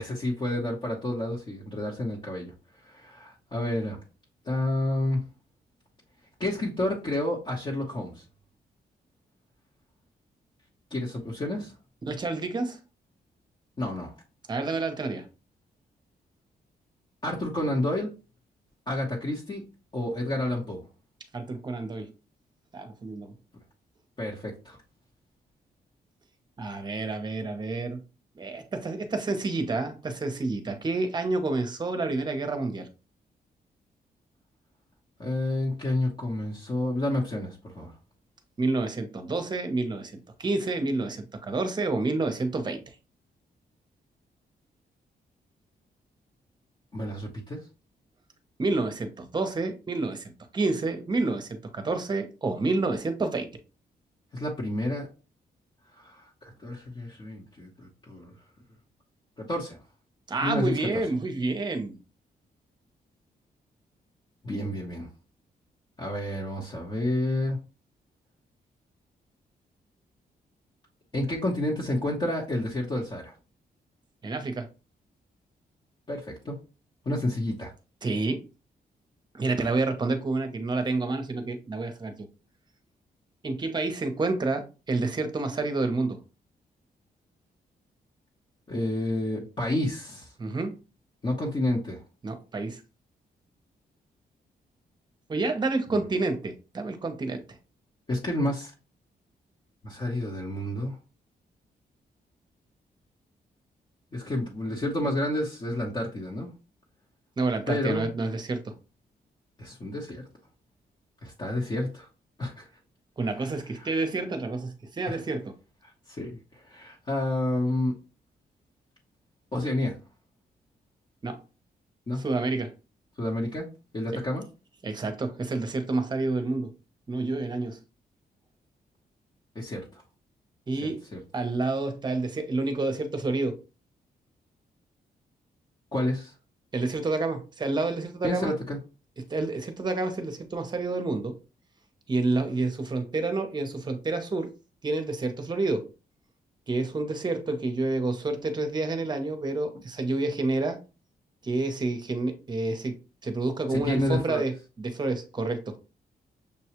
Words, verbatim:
ese sí puede dar para todos lados y enredarse en el cabello. A ver, um, ¿qué escritor creó a Sherlock Holmes? ¿Quieres opciones? ¿No es Charles Dickens? No, no. A ver, dame la alternativa. ¿Arthur Conan Doyle, Agatha Christie o Edgar Allan Poe? Arthur Conan Doyle. Ah, no. Perfecto. A ver, a ver, a ver. Esta, esta, esta es sencillita, esta es sencillita. ¿Qué año comenzó la Primera Guerra Mundial? ¿En qué año comenzó? Dame opciones, por favor. ¿mil novecientos doce, mil novecientos quince, mil novecientos catorce o mil novecientos veinte? ¿Me las repites? ¿mil novecientos doce, mil novecientos quince, mil novecientos catorce o mil novecientos veinte? Es la primera. catorce, quince, veinte, catorce. Ah, muy bien, catorce. Muy bien. Bien, bien, bien. A ver, vamos a ver. ¿En qué continente se encuentra el desierto del Sahara? En África. Perfecto. Una sencillita. Sí. Mira, te la voy a responder con una que no la tengo a mano, sino que la voy a sacar yo. ¿En qué país se encuentra el desierto más árido del mundo? Eh, país. Uh-huh. No continente. No, país. Oye, ya, dame el continente. Dame el continente. Es que el más, más árido del mundo. Es que el desierto más grande es, es la Antártida, ¿no? No, la Antártida no es, no es desierto. Es un desierto. Está desierto. Una cosa es que esté desierto, otra cosa es que sea desierto. Sí. Um, Oceanía. No. ¿No? Sudamérica. ¿Sudamérica? ¿El de Atacama? Exacto. Es el desierto más árido del mundo. No llueve en años. Es cierto. Y cierto, cierto. Al lado está el, el único desierto florido. ¿Cuál es? El desierto de Atacama. O sea, al lado del desierto de Atacama. ¿Es el, está el desierto de Atacama es el desierto más árido del mundo. Y en, la, y en su frontera no, y en su frontera sur tiene el desierto florido, que es un desierto que llueve con suerte tres días en el año, pero esa lluvia genera que se, eh, se, se produzca como se una alfombra de, de, de flores, correcto.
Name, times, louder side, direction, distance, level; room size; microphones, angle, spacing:
voice 1, 0.0-2.5 2.9-4.0 4.4-5.2 6.4-8.2 10.9-11.7 13.8-14.1 17.2-18.1 18.9-19.6 19.9-20.8 24.2-24.8 35.2-37.9 46.9-47.6 54.3-55.1 56.0-58.3 59.4-59.8 60.4-60.8 64.4-65.1 66.0-67.6 71.1-73.3 76.1-76.5 77.1-77.7 88.7-90.3 91.2-92.0 95.9-96.0 98.1-98.7 99.8-101.0 104.1-106.5 107.7-108.1 109.6-110.2 111.2-112.1 112.4-112.7 113.4-113.5 113.8-113.9 115.1-115.2 116.1-116.4 116.7-118.0 119.5-120.0 122.1-122.2 123.2-123.7 123.9-124.4 129.5-129.9 130.8-131.2 135.9-136.3 138.2-138.8 153.7-154.4, left 1 dB, 30° left, 1.0 m, -30 dB
voice 2, 12.1-12.8 14.5-15.2 21.3-22.1 22.7-23.3 26.6-28.0 28.3-32.9 38.6-40.1 40.4-42.8 48.6-53.5 60.3-62.0 74.2-74.7 78.0-78.4 79.3-82.3 83.4-86.2 90.4-90.7 92.2-92.8 95.3-97.4 107.4-108.7 113.2-115.5 121.2-121.4 122.1-122.7 124.8-126.7 127.1-127.8 130.7-131.0 131.3-133.6 136.7-138.5 139.3-141.4 142.1-144.5 144.8-145.9 146.7-150.8 151.4-153.0 153.2-155.8, right 3 dB, 25° right, 0.8 m, -29 dB
6.8 x 2.3 x 2.9 m
wide cardioid pair, 160°, 16 cm